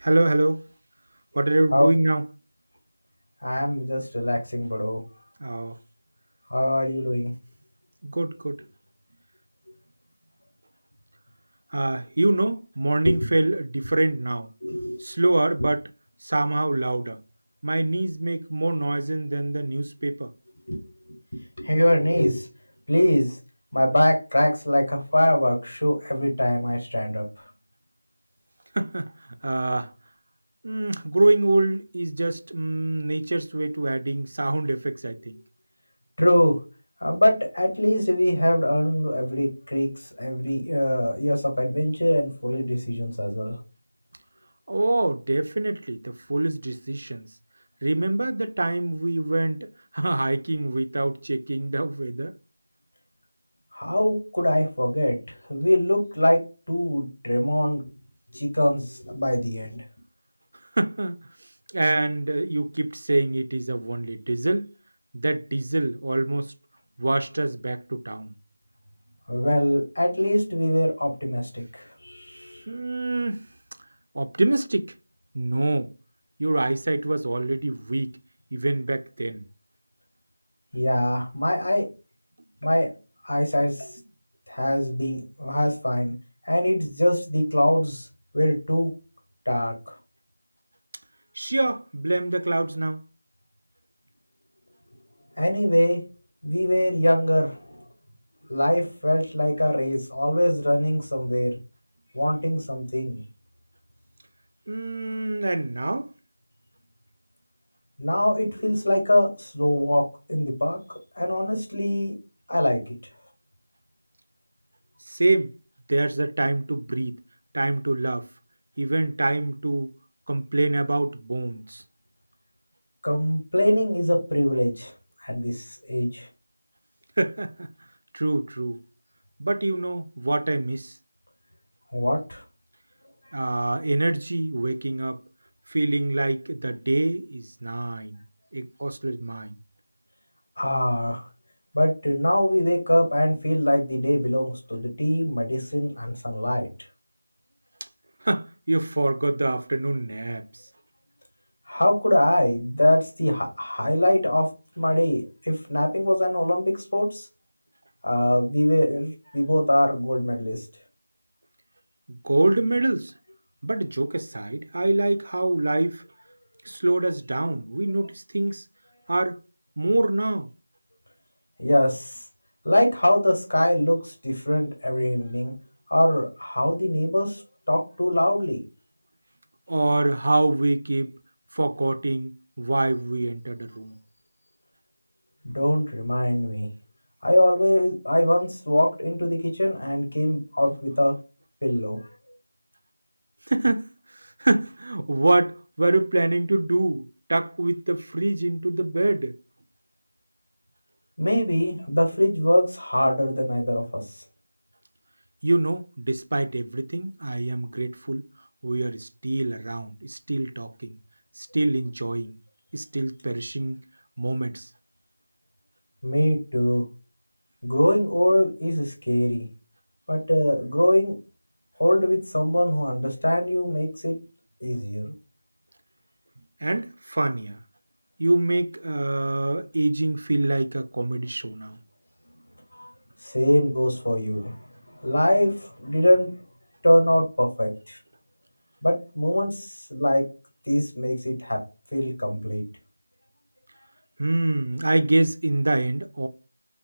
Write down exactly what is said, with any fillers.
Hello, hello. What are you How doing now? I'm just relaxing, bro. Oh, How are you doing? good, good. Uh, you know, morning felt different now. Slower, but somehow louder. My knees make more noise than the newspaper. Hey, your knees, please. My back cracks like a fireworks show every time I stand up. uh, mm, Growing old is just mm, nature's way to adding sound effects, I think. True, uh, but at least we have earned every creaks, every uh, years of adventure and foolish decisions as well. Oh, definitely the foolish decisions. Remember the time we went hiking without checking the weather? How could I forget? We looked like two Dremond chickens by the end. and uh, you kept saying it is a only diesel. That diesel almost washed us back to town. Well, at least we were optimistic. Hmm, optimistic? No, your eyesight was already weak even back then. Yeah, my eye My eyesight has been has fine, and it's just the clouds were too dark. Sure, blame the clouds now. Anyway, we were younger. Life felt like a race, always running somewhere, wanting something. Hmm, and now? Now it feels like a slow walk in the park, and honestly, I like it. Same. There's a time to breathe, time to laugh, even time to complain about bones. Complaining is a privilege at this age. True, true. But you know what I miss? What? Uh, energy, waking up, feeling like the day is nine. Exhausted mind. Ah, but now we wake up and feel like the day belongs to the tea, medicine, and sunlight. You forgot the afternoon naps. How could I? That's the hi- highlight of my day. If napping was an Olympic sports, uh, we were we both are gold medalist. Gold medals. But joke aside, I like how life slowed us down. We notice things are more now. Yes, like how the sky looks different every evening, or how the neighbors talk too loudly. Or how we keep forgetting why we entered a room. Don't remind me. I always I once walked into the kitchen and came out with a pillow. What were you planning to do? Tuck with the fridge into the bed? Maybe the fridge works harder than either of us. You know, despite everything, I am grateful we are still around, still talking, still enjoying, still perishing moments. Me too. Growing old is scary, but uh, growing old with someone who understands you makes it easier. And funnier. You make uh, aging feel like a comedy show now. Same goes for you. Life didn't turn out perfect, but moments like this makes it ha- feel complete. Hmm, I guess in the end,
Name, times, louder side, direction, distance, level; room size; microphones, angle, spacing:
voice 1, 0.0-0.6 1.3-2.2 5.4-5.8 8.0-8.6 11.7-14.5 15.0-15.9 16.2-17.2 17.6-20.3 28.7-29.1 29.4-29.9 30.6-35.4 44.7-47.3 47.8-49.7 49.9-52.4 60.8-61.2 61.7-64.7 65.1-66.5 67.0-68.3 72.7-73.4 74.1-74.9 75.3-75.9 76.4-78.2 78.5-79.4 91.4-93.0 104.7-106.1 115.1-115.5 115.9-117.1 117.5-118.3 118.8-119.9 120.3-121.8 127.2-127.7 128.1-128.8 129.4-130.9 133.3-135.2 135.7-138.2 138.5-139.6 148.2-150.4 162.1-163.1 163.6-166.0 166.6-168.6 169.1-169.4 169.8-170.5 179.7-181.1 181.5-184.0 193.5-193.9 194.2-199.4 205.4-208.3 208.6-210.9 211.4-212.3 212.7-213.8 214.2-214.7 226.6-227.6 228.2-231.8 244.2-246.3, right 2 dB, 40° right, 0.3 m, -25 dB
voice 2, 3.4-5.0 6.5-7.3 13.0-13.2 14.6-15.0 20.7-20.8 21.3-22.5 22.9-23.4 23.7-27.2 36.2-36.6 37.0-39.9 40.2-43.6 53.7-55.2 55.5-56.4 56.7-57.8 58.3-59.8 69.3-72.6 80.7-81.8 82.6-82.9 83.2-84.0 84.5-86.1 86.4-88.1 88.3-88.9 89.5-90.0 95.4-96.0 96.4-97.8 98.5-101.6 102.1-103.2 108.0-110.8 111.2-112.1 112.5-112.9 123.0-124.9 125.2-126.3 131.9-132.4 140.6-141.2 141.7-146.7 151.7-154.5 154.8-157.3 158.0-160.6 171.6-172.1 172.6-175.5 175.9-177.4 177.7-178.6 185.4-186.7 187.2-191.1 191.6-192.0 201.2-204.0 216.0-216.8 217.6-219.5 220.1-221.1 221.8-224.1 224.6-225.1 232.8-232.9 233.2-234.6 235.0-236.3 236.8-238.0 238.8-240.2 240.7-241.6 241.9-242.6, left 1 dB, 65° left, 1.9 m, -23 dB
5.5 x 2.1 x 2.3 m
figure-of-eight pair, 180°, 0 cm